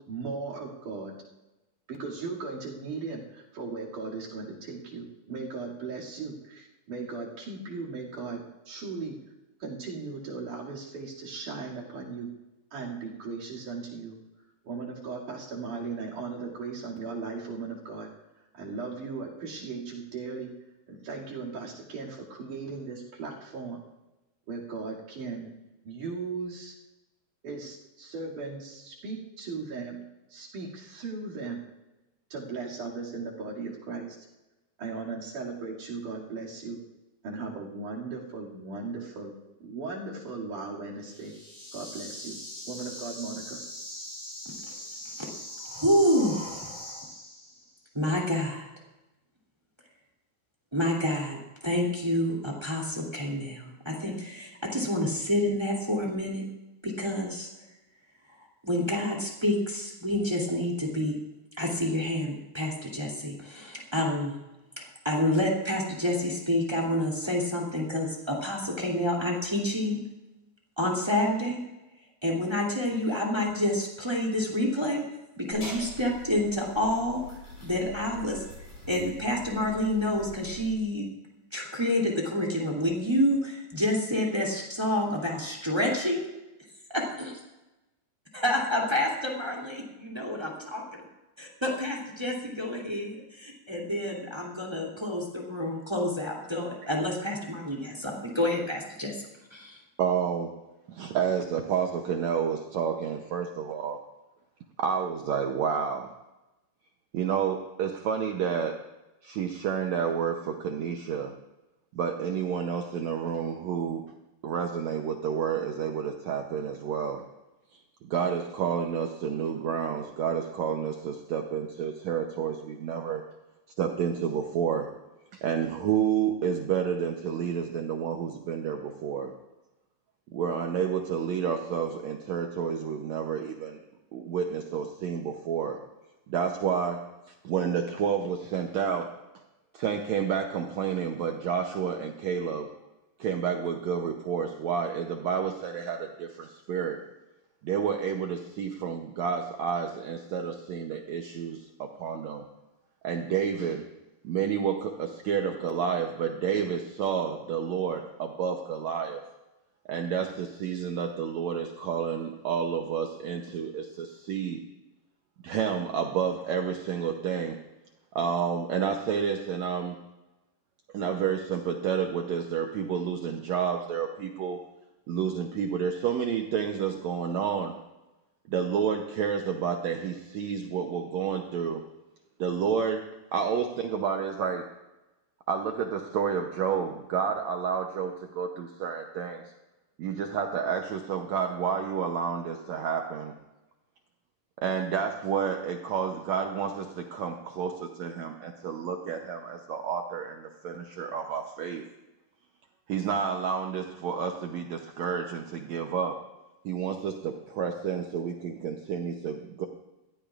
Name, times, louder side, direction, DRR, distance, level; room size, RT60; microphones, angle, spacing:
voice 1, 0.1-1.2 1.9-8.4 8.7-9.2 9.6-12.3 12.7-14.2 14.6-18.1 18.5-20.5 20.9-23.8 24.5-25.5 25.9-26.8 27.4-30.0 30.3-31.6 32.3-34.2 34.8-36.8 37.2-39.3 39.6-41.3 41.7-42.4 42.7-43.6, right 4 dB, 60° right, -3 dB, 3.7 m, -37 dB
sound 1, 41.0-47.8, left 1 dB, 20° left, 3.7 m, -42 dB
voice 2, 45.6-47.0 47.9-48.7 50.7-51.4 51.6-56.5 56.8-57.5 58.6-61.2 61.6-64.3 64.8-70.0 70.8-71.6 72.2-75.0 75.4-77.2 77.6-78.4 78.9-81.1 81.5-86.3 86.9-87.4 88.3-89.7 90.0-90.8 91.4-99.2 99.5-99.8, left 1 dB, 10° right, -1 dB, 2.0 m, -28 dB
sound 2, 75.5-80.7, left 1 dB, 60° left, 7.7 m, -44 dB
voice 3, 100.0-100.6 100.9-104.0 104.8-106.1 107.1-108.8 109.2-111.3 111.9-114.0 114.4-117.2 118.0-123.2 123.8-124.9 125.3-129.3 130.3-133.8 134.1-135.8 136.3-137.0 137.4-139.1 139.7-142.7 143.2-147.0 147.6-152.4 153.0-153.9 154.2-159.2 159.9-164.6 165.4-167.6 168.1-170.0 170.9-174.6 175.1-177.7 178.5-181.8 182.4-183.0 183.3-184.7 185.5-189.4 190.0-193.3 194.6-201.8 202.9-206.2 206.6-209.7, right 7 dB, 75° right, 4 dB, 1.6 m, -30 dB
22.0 x 15.5 x 2.5 m, 1.0 s
omnidirectional pair, 4.1 m